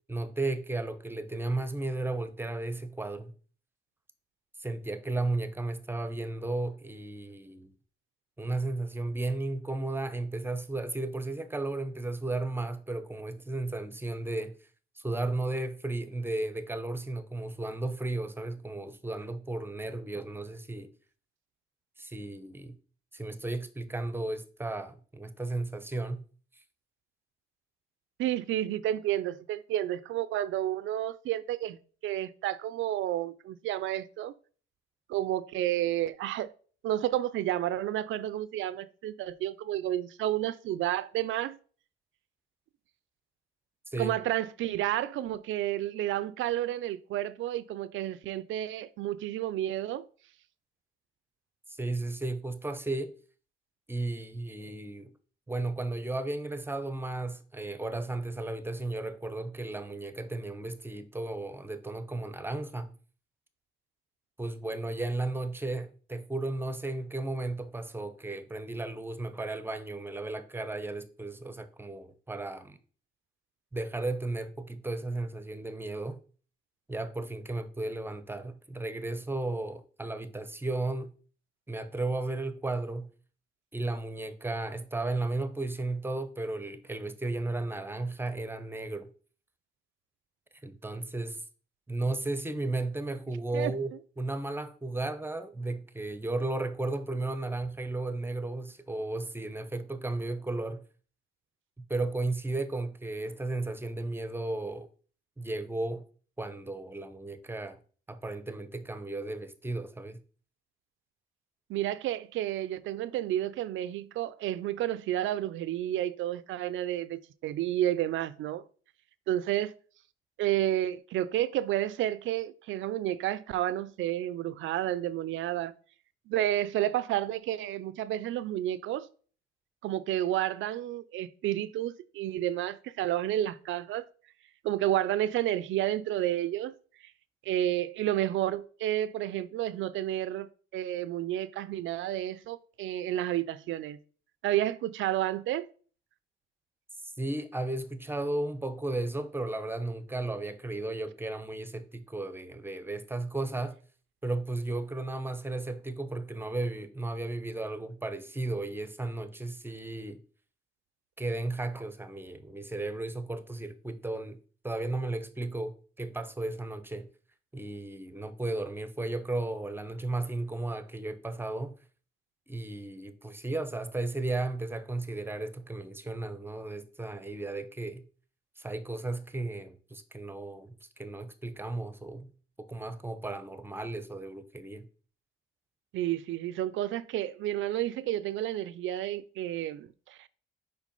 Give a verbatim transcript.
Noté que a lo que le tenía más miedo era voltear a ver ese cuadro. Sentía que la muñeca me estaba viendo y una sensación bien incómoda. Empecé a sudar, si de por sí hacía calor, empecé a sudar más, pero como esta sensación de sudar no de, frí- de, de calor, sino como sudando frío, ¿sabes? Como sudando por nervios. No sé si, si, si me estoy explicando esta, como esta sensación. Sí, sí, sí te entiendo, sí te entiendo. Es como cuando uno siente que, que está como, ¿cómo se llama esto? Como que, ah, no sé cómo se llama, ahora no me acuerdo cómo se llama esa sensación, como que comienza uno a sudar de más, como a Sí, transpirar, como que le da un calor en el cuerpo y como que se siente muchísimo miedo. sí, sí, sí, justo así. Y bueno, cuando yo había ingresado más eh, horas antes a la habitación, yo recuerdo que la muñeca tenía un vestidito de tono como naranja. Pues bueno, ya en la noche, te juro, no sé en qué momento pasó, que prendí la luz, me paré al baño, me lavé la cara, ya después, o sea, como para dejar de tener poquito esa sensación de miedo. Ya por fin que me pude levantar, regreso a la habitación, me atrevo a ver el cuadro y la muñeca estaba en la misma posición y todo, pero el, el vestido ya no era naranja, era negro. Entonces, no sé si mi mente me jugó una mala jugada de que yo lo recuerdo primero naranja y luego en negro, si- o si en efecto cambió de color, pero coincide con que esta sensación de miedo llegó cuando la muñeca aparentemente cambió de vestido, ¿sabes? Mira que, que yo tengo entendido que en México es muy conocida la brujería y toda esta vaina de, de hechicería y demás, ¿no? Entonces, eh, creo que, que puede ser que, que esa muñeca estaba, no sé, embrujada, endemoniada. Eh, suele pasar de que muchas veces los muñecos como que guardan espíritus y demás que se alojan en las casas, como que guardan esa energía dentro de ellos eh, y lo mejor, eh, por ejemplo, es no tener eh, muñecas ni nada de eso eh, en las habitaciones. ¿Lo habías escuchado antes? Sí, había escuchado un poco de eso, pero la verdad nunca lo había creído. Yo que era muy escéptico de, de, de estas cosas, pero pues yo creo nada más era escéptico porque no había, vi- no había vivido algo parecido y esa noche sí quedé en jaque, o sea, mi, mi cerebro hizo cortocircuito, n- todavía no me lo explico qué pasó esa noche y no pude dormir. Fue yo creo la noche más incómoda que yo he pasado. Y pues sí, o sea, hasta ese día empecé a considerar esto que mencionas, ¿no? De esta idea de que pues, hay cosas que, pues, que no, pues, que no explicamos o un poco más como paranormales o de brujería. Sí, sí, sí, son cosas que mi hermano dice que yo tengo la energía de, eh,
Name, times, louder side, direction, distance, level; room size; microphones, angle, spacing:
voice 1, 0.1-3.3 4.6-7.7 8.4-14.6 15.0-20.9 22.0-22.8 23.1-26.2 43.9-44.2 51.7-53.1 53.9-55.1 55.5-62.9 64.4-72.8 73.7-76.2 76.9-81.1 81.7-83.1 83.7-89.1 90.6-91.4 91.9-100.8 101.8-104.9 105.4-106.0 106.4-107.8 108.1-110.2 147.0-153.8 154.2-160.2 161.2-164.4 164.6-167.1 167.5-171.7 172.5-178.1 178.6-182.3 182.6-184.9, right 2 dB, 10° right, 0.8 m, -34 dB
voice 2, 28.2-31.8 32.0-34.3 35.1-36.5 36.8-41.6 44.0-50.1 93.5-93.7 111.7-118.6 119.3-119.7 120.4-125.7 126.3-129.1 129.8-134.0 134.6-136.7 137.5-144.0 144.4-145.7 185.9-190.3, right 13 dB, 75° right, 0.5 m, -31 dB
5.1 x 4.7 x 5.3 m
cardioid pair, 90°, 20 cm